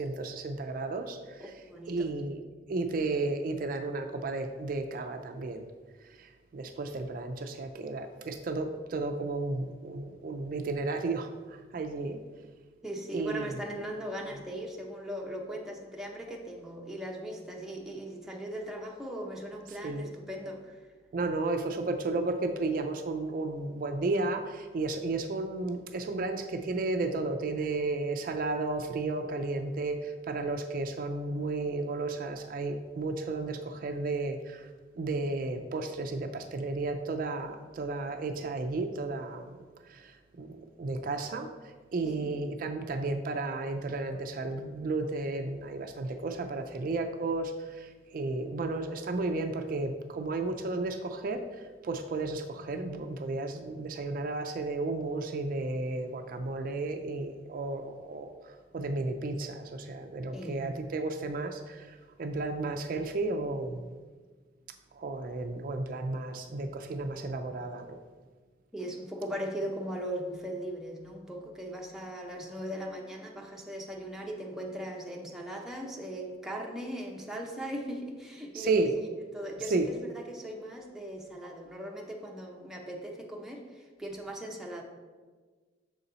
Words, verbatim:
ciento sesenta grados y, y, te, y te dan una copa de, de cava también después del brunch, o sea que era, es todo, todo como un, un itinerario allí. Sí, sí, y... bueno, me están dando ganas de ir según lo, lo cuentas, entre hambre que tengo y las vistas y, y salir del trabajo me suena un plan sí. estupendo. No, no, y fue súper chulo porque pillamos un, un buen día y, es, y es, un, es un brunch que tiene de todo, tiene salado, frío, caliente, para los que son muy golosas hay mucho donde escoger de, de postres y de pastelería, toda, toda hecha allí, toda de casa. Y también para intolerantes al gluten hay bastante cosa, para celíacos. Y bueno, está muy bien porque como hay mucho donde escoger, pues puedes escoger, podías desayunar a base de hummus y de guacamole y, o, o, o de mini pizzas, o sea, de lo que a ti te guste más, en plan más healthy o, o, en, o en plan más de cocina más elaborada, ¿no? Y es un poco parecido como a los buffets libres, ¿no? Un poco que vas a las nueve de la mañana, bajas a desayunar y te encuentras ensaladas, eh, carne en salsa y, y, sí, y todo. Yo sí. sí que es verdad que soy más de salado. Normalmente cuando me apetece comer pienso más en salado.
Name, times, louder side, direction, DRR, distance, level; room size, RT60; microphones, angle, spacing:
voice 1, 0.0-1.4 1.9-2.4 2.7-5.6 6.2-11.3 11.7-12.2 13.1-13.5 19.8-20.1 21.1-34.7 35.0-39.5 39.9-41.5 41.9-51.4 51.8-63.8 65.0-68.0 78.5-78.9 79.7-79.9, right 3 dB, 50° right, 6 dB, 0.4 m, -33 dB
voice 2, 1.4-2.1 12.8-20.8 42.1-42.3 60.3-60.8 68.7-78.9 79.3-84.8, equal, 5° right, -1 dB, 0.7 m, -39 dB
6.2 x 4.1 x 3.9 m, 1.4 s
head